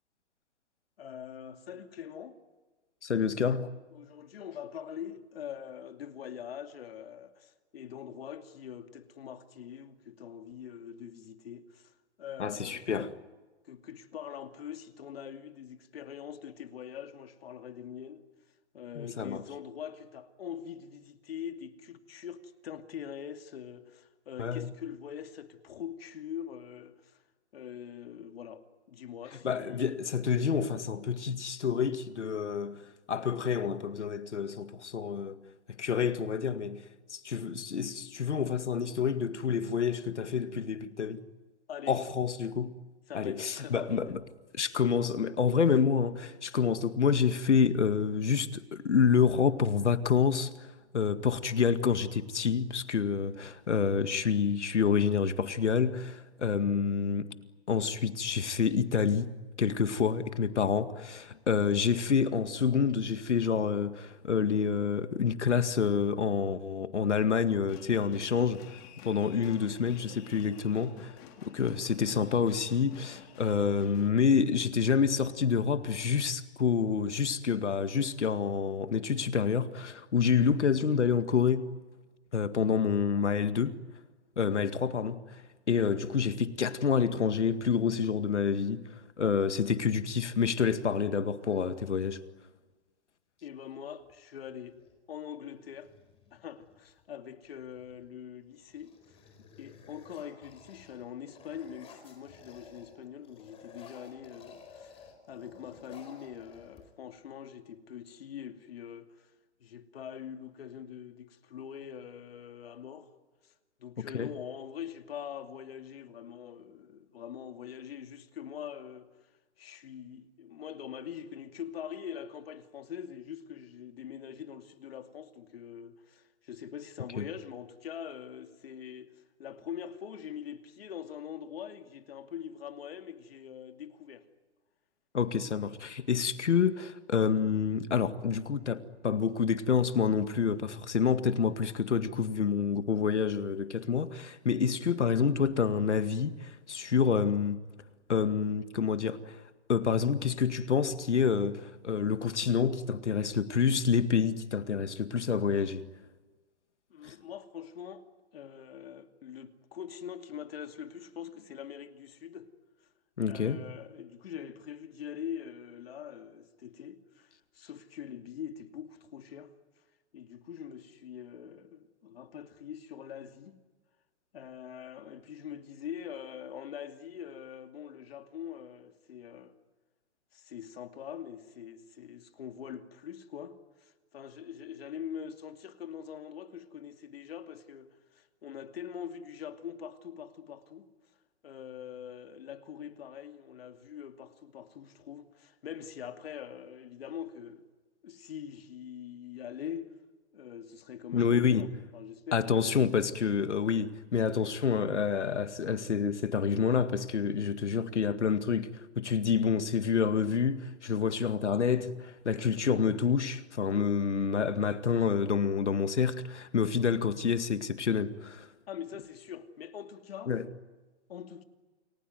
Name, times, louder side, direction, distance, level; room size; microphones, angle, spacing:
voice 1, 1.0-2.4 3.9-11.9 12.2-13.0 13.6-18.3 18.7-27.2 27.5-29.8 41.7-42.0 43.1-44.2 93.4-94.8 95.1-95.9 96.3-99.3 99.6-109.3 109.6-113.1 113.4-113.5 113.8-119.1 119.6-129.1 129.4-134.3 156.9-158.0 158.3-162.5 163.3-169.5 170.1-173.6 174.3-179.5 180.3-190.9 191.4-197.6 198.0-199.9 200.3-201.7 201.9-202.4 218.7-220.3 221.1-221.4, left 9 dB, 60° left, 2.6 m, -43 dB
voice 2, 3.0-3.7 12.4-13.1 19.0-19.4 24.4-24.7 29.3-32.8 33.1-35.4 35.7-36.8 37.1-41.2 41.9-42.7 43.1-44.1 44.6-57.3 57.7-59.3 59.6-68.6 69.0-81.7 82.3-83.8 84.4-88.8 89.2-92.2 114.0-114.3 127.2-127.3 135.1-147.6 148.1-149.4 149.7-155.8 157.0-157.2 163.2-163.6 201.1-201.7 202.3-218.5 220.3-220.5, left 6 dB, 90° left, 2.1 m, -28 dB
sound 1, 67.7-74.1, left 9 dB, 30° left, 3.4 m, -51 dB
sound 2, 91.4-92.3 94.0-94.2 94.5-95.0 95.5-97.0 97.7-98.1 98.4-103.0 103.2-107.2, left 6 dB, 15° left, 4.6 m, -54 dB
29.5 x 20.5 x 9.4 m
hypercardioid pair, 150°, 34 cm